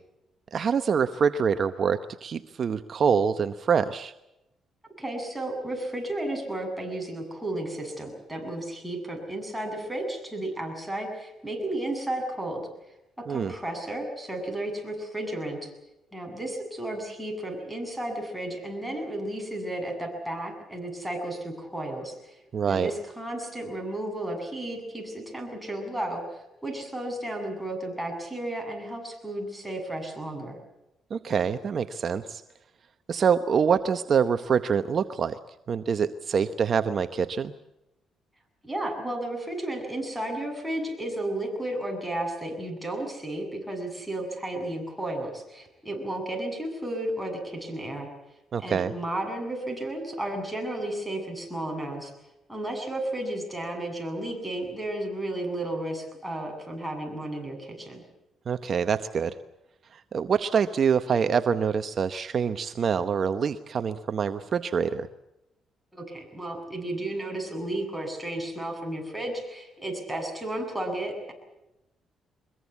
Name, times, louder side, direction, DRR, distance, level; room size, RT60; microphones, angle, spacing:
voice 1, 0.5-4.1 13.3-13.5 22.5-22.9 31.1-32.4 33.1-35.4 35.7-37.5 48.5-48.9 58.5-59.3 59.9-65.1, right 6 dB, 50° right, 10 dB, 0.9 m, -25 dB
voice 2, 5.0-12.7 13.3-15.7 16.1-22.3 22.7-30.6 38.6-48.1 48.6-52.1 52.5-58.0 65.9-71.3, right 1 dB, 5° right, 1 dB, 7.7 m, -33 dB
23.0 x 22.0 x 8.3 m, 0.90 s
cardioid pair, 90°, 0 cm